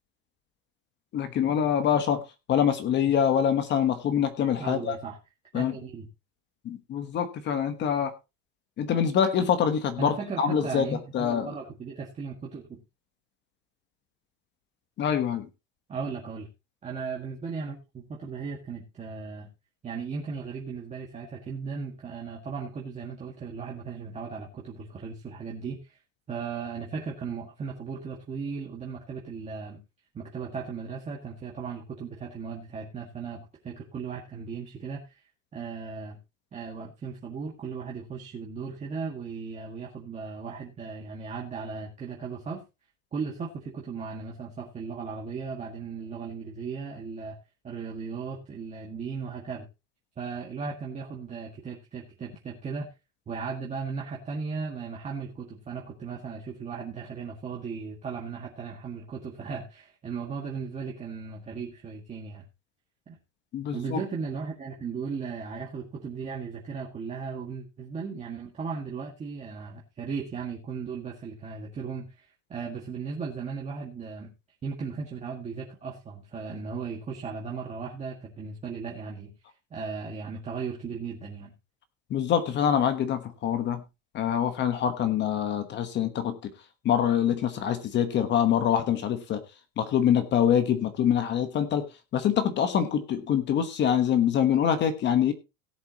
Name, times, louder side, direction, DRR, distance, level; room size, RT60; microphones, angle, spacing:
voice 1, 1.1-2.2 2.5-4.9 5.5-5.7 6.6-8.1 8.8-10.9 11.1-11.5 15.0-15.5 63.5-64.0 82.1-83.8 84.1-86.5 86.8-89.4 89.8-91.8 92.1-95.3, left 9 dB, 25° left, 10 dB, 1.2 m, -25 dB
voice 2, 4.6-5.2 5.5-6.1 10.0-12.8 15.9-16.5 16.8-19.5 19.8-26.0 26.3-29.8 30.1-35.2 35.5-36.2 36.5-42.6 43.1-47.4 47.6-49.7 50.2-52.9 53.3-62.4 63.1-63.2 63.7-74.3 74.6-79.3 79.7-81.5, right 5 dB, 15° right, -2 dB, 1.9 m, -36 dB
17.5 x 8.0 x 2.9 m, 0.26 s
supercardioid pair, 160°, 39 cm